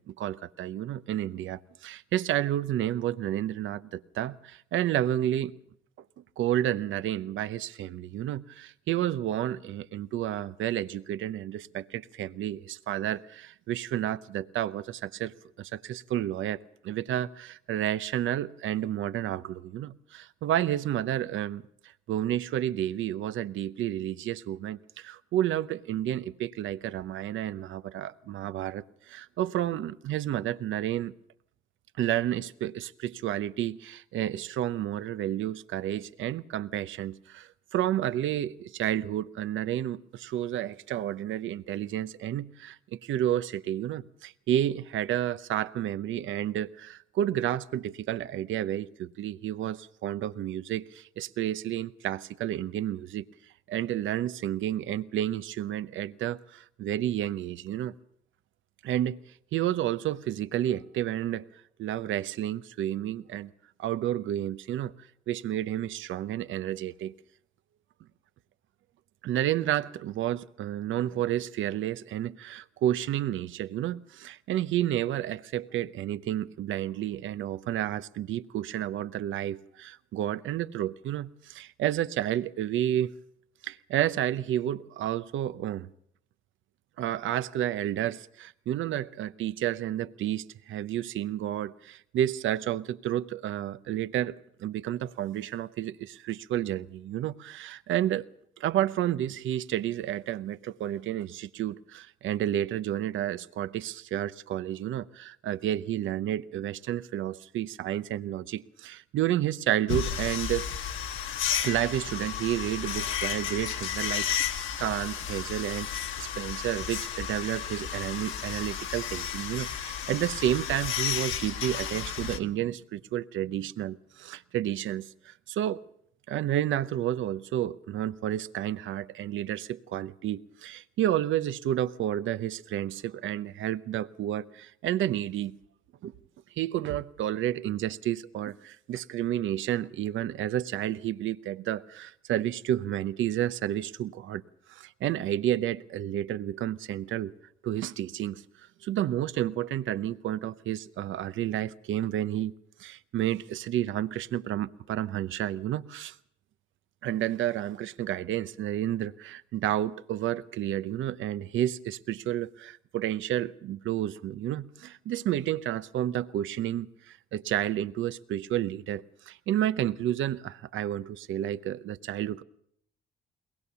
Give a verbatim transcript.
Kolkata, you know, in India. His childhood's name was Narendranath Datta and lovingly called Naren by his family. You know, he was born i- into a well-educated and respected family. His father, Vishwanath Datta, was a successful, a successful lawyer with a rational and modern outlook. You know, while his mother, um, Bhuvneshwari Devi, was a deeply religious woman who loved Indian epic like Ramayana and Mahabhara- Mahabharata. Uh, From his mother, Naren learn sp- spirituality, uh, strong moral values, courage, and compassion. From early childhood, uh, Naren shows a extraordinary intelligence and curiosity. You know, he had a sharp memory and could grasp a difficult idea very quickly. He was fond of music, especially in classical Indian music, and learned singing and playing instrument at the very young age. You know, and he was also physically active and loved wrestling, swimming, and outdoor games, you know, which made him strong and energetic. Narendrath was uh, known for his fearless and questioning nature, you know, and he never accepted anything blindly and often asked deep questions about the life, God, and the truth, you know. As a child, we, as a child, he would also um, uh, ask the elders, you know, that uh, teachers and the priest, have you seen God? This search of the truth uh, later become the foundation of his spiritual journey, you know. And apart from this, he studies at a metropolitan institute and later joined a Scottish church college, you know, uh, where he learned western philosophy, science, and logic. During his childhood and life student, he read books by great thinkers like Kant, Hegel, and Spencer, which developed his anal- analytical thinking. You know, at the same time, he was deeply attached to the Indian spiritual traditional traditions. So, uh, Narendra was also known for his kind heart and leadership quality. He always stood up for the, his friendship and helped the poor and the needy. He could not tolerate injustice or discrimination. Even as a child, he believed that the service to humanity is a service to God, an idea that later became central to his teachings. So, the most important turning point of his uh, early life came when he met Sri Ramakrishna Param- Paramhansa, you know. Under the Ramakrishna guidance, Narendra doubt were cleared, you know, and his spiritual potential blossomed, you know. This meeting transformed the questioning a child into a spiritual leader. In my conclusion, uh, I want to say like uh, the childhood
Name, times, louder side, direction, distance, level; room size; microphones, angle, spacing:
voice 1, 0.1-5.5 6.4-21.6 22.1-31.1 32.0-53.2 53.7-57.9 58.8-59.2 59.5-61.4 61.8-63.5 63.8-64.9 65.3-67.1 69.2-83.2 83.6-85.9 87.0-98.3 98.6-110.7 111.6-125.8 126.3-135.6 136.0-136.1 136.6-144.4 144.7-147.3 147.6-148.4 148.8-152.5 152.8-156.2 157.0-172.4, right 12 dB, 75° right, 0.8 m, -31 dB
sound 1, 109.9-122.4, left 8 dB, 80° left, 1.5 m, -33 dB
22.5 x 19.5 x 6.9 m
cardioid pair, 90°, 20 cm